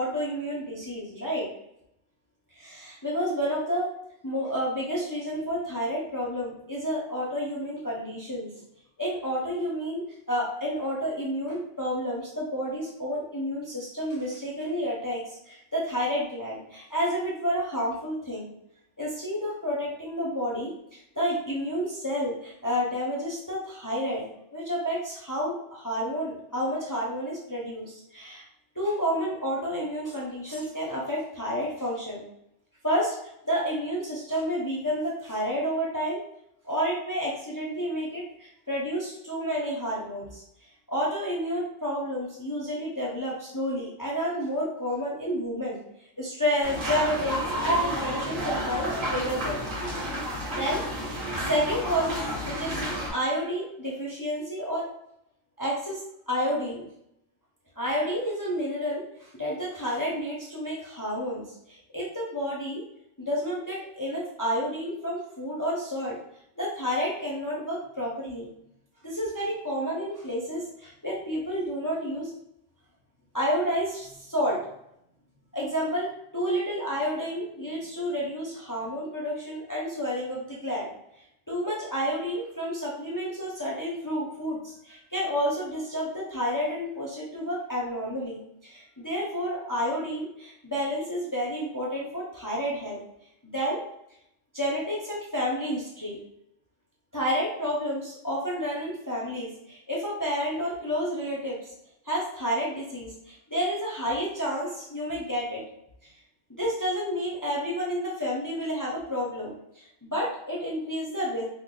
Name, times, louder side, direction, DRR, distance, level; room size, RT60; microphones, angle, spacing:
voice 1, 0.0-1.5 2.5-3.9 4.2-8.5 9.0-18.5 19.0-24.2 24.5-28.4 28.8-32.2 32.8-33.1 33.4-36.2 36.6-40.4 40.9-49.6 50.5-52.8 53.1-54.9 55.6-56.9 57.8-62.8 63.2-66.2 66.5-68.5 69.0-72.3 73.3-74.6 75.5-80.9 81.5-93.0 93.4-93.8 94.5-96.2 97.1-101.6 102.0-105.6 106.0-106.1 106.5-111.4, equal, 30° left, -5 dB, 0.3 m, -30 dB
sound 1, 46.6-53.1, equal, 80° right, 1.4 m, -30 dB
3.1 x 2.0 x 3.7 m, 0.79 s
omnidirectional pair, 1.4 m